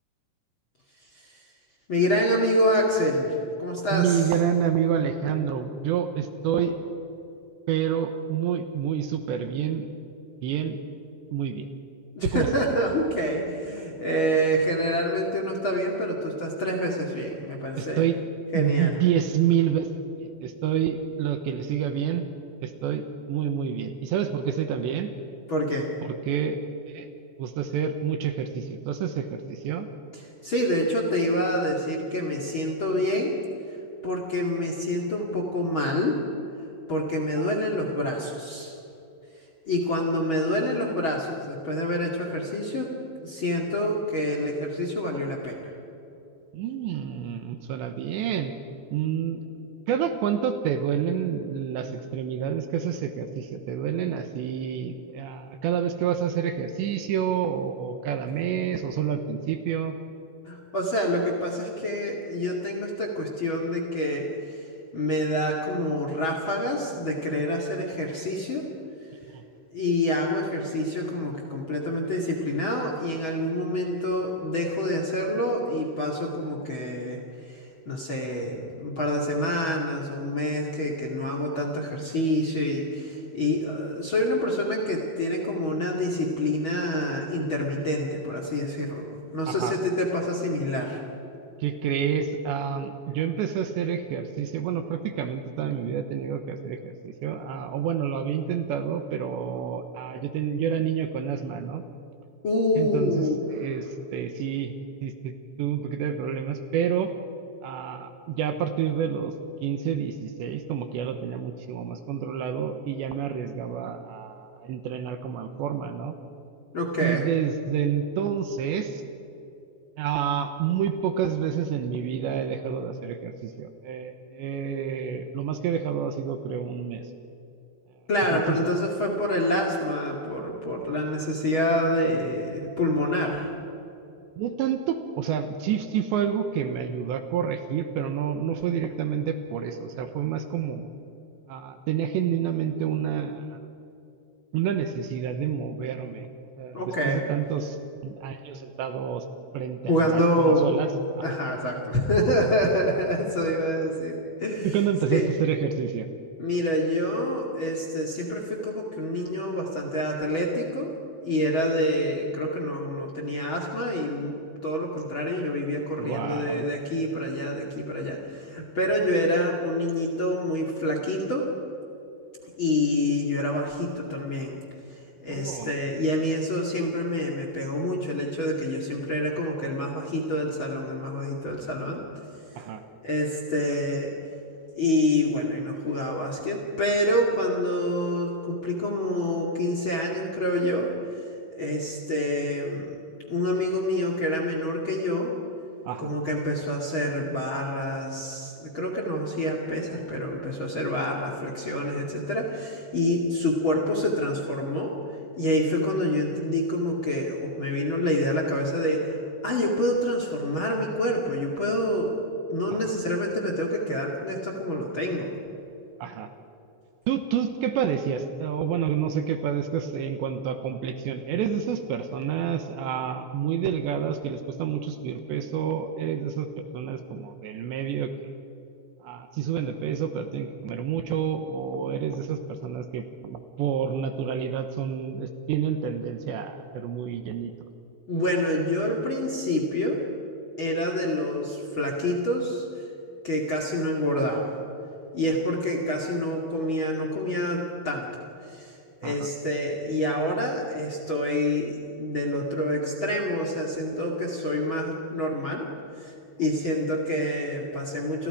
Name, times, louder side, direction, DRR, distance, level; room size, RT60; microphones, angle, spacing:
voice 1, 1.9-4.2 12.2-18.0 18.5-18.9 25.5-25.9 30.4-33.4 34.0-36.2 36.9-38.7 39.7-42.9 43.2-45.7 60.4-64.7 64.9-68.6 69.7-77.2 77.5-91.0 102.4-103.4 116.7-117.2 128.1-133.5 146.7-147.2 149.9-150.7 151.2-154.8 155.1-155.3 156.4-160.9 161.2-164.3 164.6-171.4 172.6-174.6 175.2-182.0 183.0-184.1 184.7-190.9 191.5-193.0 193.3-195.3 196.0-204.9 205.4-215.4 238.1-240.0 240.6-242.6 243.2-244.5 245.1-255.7 256.0-256.1 256.4-258.3, left 1 dB, 35° left, 1 dB, 2.2 m, -27 dB
voice 2, 3.9-6.8 7.7-9.9 10.4-10.8 11.3-11.7 12.2-12.6 17.8-18.2 18.5-19.9 20.2-22.2 22.6-25.1 26.0-26.6 26.9-27.1 27.4-29.9 37.4-37.5 46.5-48.5 48.9-49.4 49.9-60.0 69.3-69.4 89.5-89.7 91.6-101.8 102.8-104.7 105.0-107.1 107.6-109.3 109.6-116.1 117.0-119.0 120.0-127.0 128.3-128.6 134.4-140.9 141.5-143.6 144.5-146.3 146.6-147.8 148.0-149.2 149.5-151.3 154.6-156.1 166.0-166.7 175.3-175.7 182.6-182.8 195.8-196.1 212.7-212.8 216.0-216.3 217.1-226.5 226.7-228.1 229.0-237.5 249.0-249.3, right 8 dB, 75° right, 7 dB, 3.1 m, -28 dB
30.0 x 26.5 x 5.0 m, 2.7 s
omnidirectional pair, 5.6 m